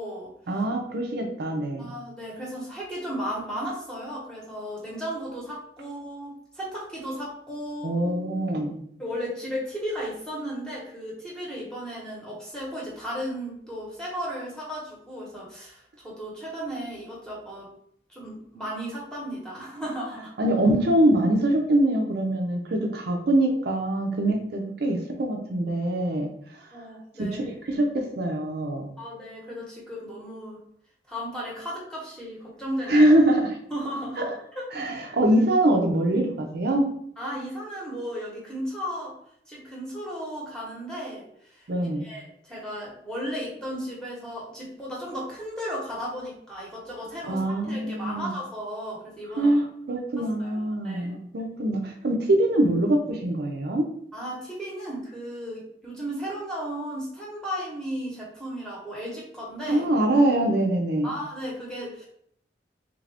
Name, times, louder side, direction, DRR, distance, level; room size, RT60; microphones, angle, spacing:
voice 1, 0.5-1.9 7.8-8.8 20.4-26.3 27.2-28.9 32.9-33.6 34.2-34.3 34.7-36.9 41.7-42.1 47.3-48.3 49.4-53.9 59.7-61.1, right 1 dB, 60° right, 2 dB, 0.5 m, -23 dB
voice 2, 1.8-8.0 9.0-17.7 18.1-20.3 26.7-27.4 29.0-30.6 31.1-33.1 33.7-34.2 34.6-34.9 37.2-39.1 39.5-41.7 42.0-49.5 50.2-51.1 54.1-59.9 61.0-62.1, equal, 5° left, -6 dB, 1.0 m, -35 dB
3.3 x 2.5 x 3.3 m, 0.67 s
head